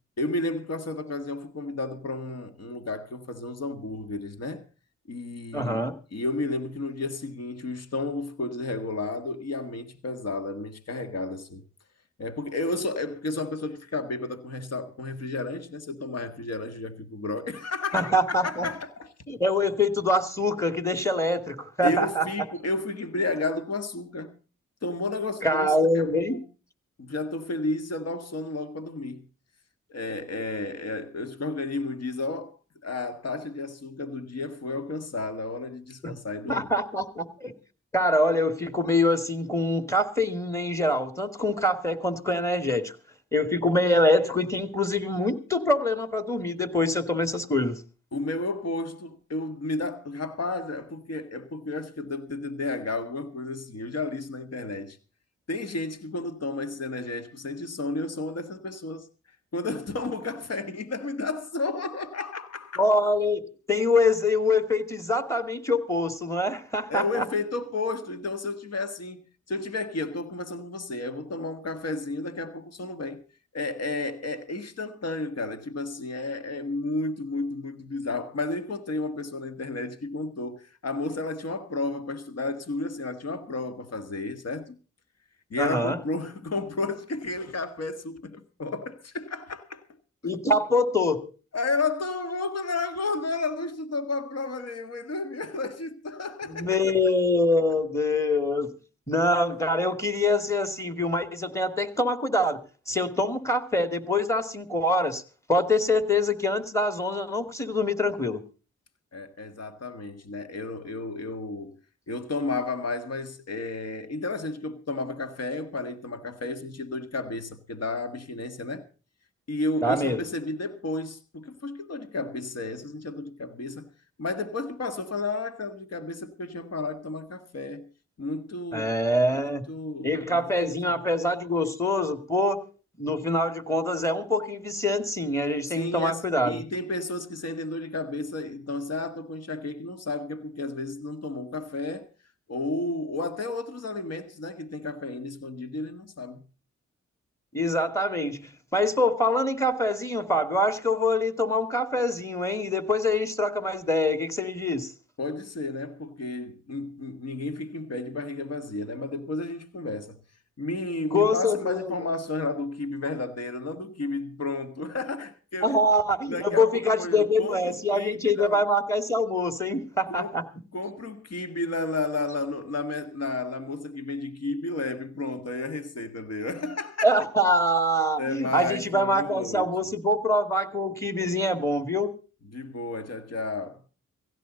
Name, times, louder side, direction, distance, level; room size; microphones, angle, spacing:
voice 1, 0.2-4.7 5.1-5.8 6.1-11.6 12.2-19.1 21.8-24.4 24.8-26.4 27.0-29.3 29.9-32.5 32.8-36.7 48.1-55.0 55.5-59.1 59.5-62.8 66.9-69.2 69.5-73.2 73.5-84.8 85.5-89.8 91.5-96.8 109.1-111.8 112.1-118.8 119.5-123.9 124.2-127.9 128.2-131.0 135.7-142.1 142.5-146.4 155.2-160.2 160.6-165.8 166.3-168.6 170.1-170.3 170.7-177.2 178.2-179.7 182.5-183.8, left 3 dB, 55° left, 1.7 m, -32 dB
voice 2, 5.5-6.0 17.9-18.7 19.3-22.3 25.4-26.4 36.0-36.1 36.5-37.5 37.9-42.9 43.3-47.8 62.8-67.3 85.6-86.0 90.2-91.3 96.5-98.7 99.1-105.2 105.5-108.4 119.8-120.2 128.7-129.7 130.0-132.7 133.0-136.5 147.5-154.9 161.1-161.9 165.6-170.4 177.0-182.2, left 1 dB, 10° left, 2.4 m, -25 dB
16.5 x 16.5 x 4.0 m
cardioid pair, 60°, 30 cm